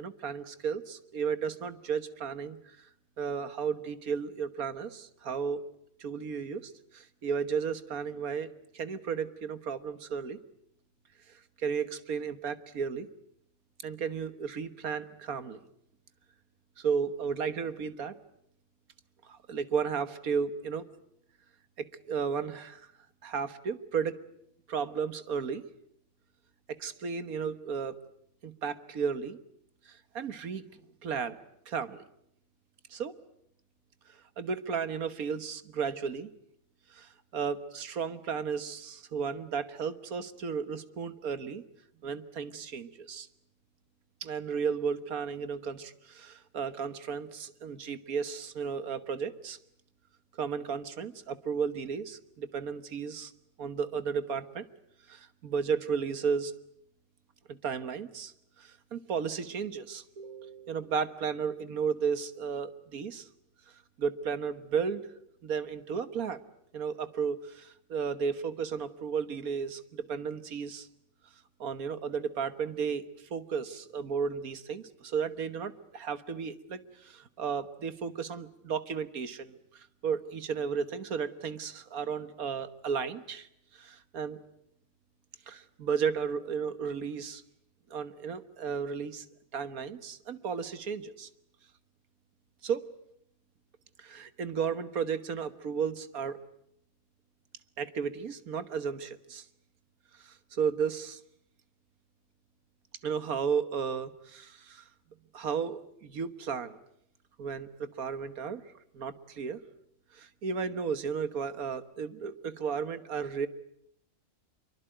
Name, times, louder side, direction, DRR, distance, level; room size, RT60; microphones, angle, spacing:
voice 1, 0.0-2.9 3.2-5.6 6.0-10.4 11.6-13.1 13.8-15.6 16.8-18.2 19.2-20.9 21.8-22.9 23.2-24.2 24.7-25.6 26.8-28.0 28.4-29.4 29.9-30.6 31.0-31.4 31.7-32.0 32.9-33.1 34.1-36.3 36.9-41.6 42.0-43.3 44.2-49.6 50.3-53.3 53.6-54.7 55.1-56.5 57.5-63.3 64.0-65.0 65.4-66.4 66.7-70.9 71.6-84.4 85.5-87.4 87.9-89.3 89.5-91.3 92.6-92.9 94.0-96.4 97.8-99.5 100.1-101.2 103.0-104.9 105.3-106.8 107.4-108.6 108.9-109.6 110.1-113.5, right 6 dB, 85° right, 12 dB, 1.8 m, -34 dB
26.0 x 24.0 x 9.0 m, 0.73 s
omnidirectional pair, 1.5 m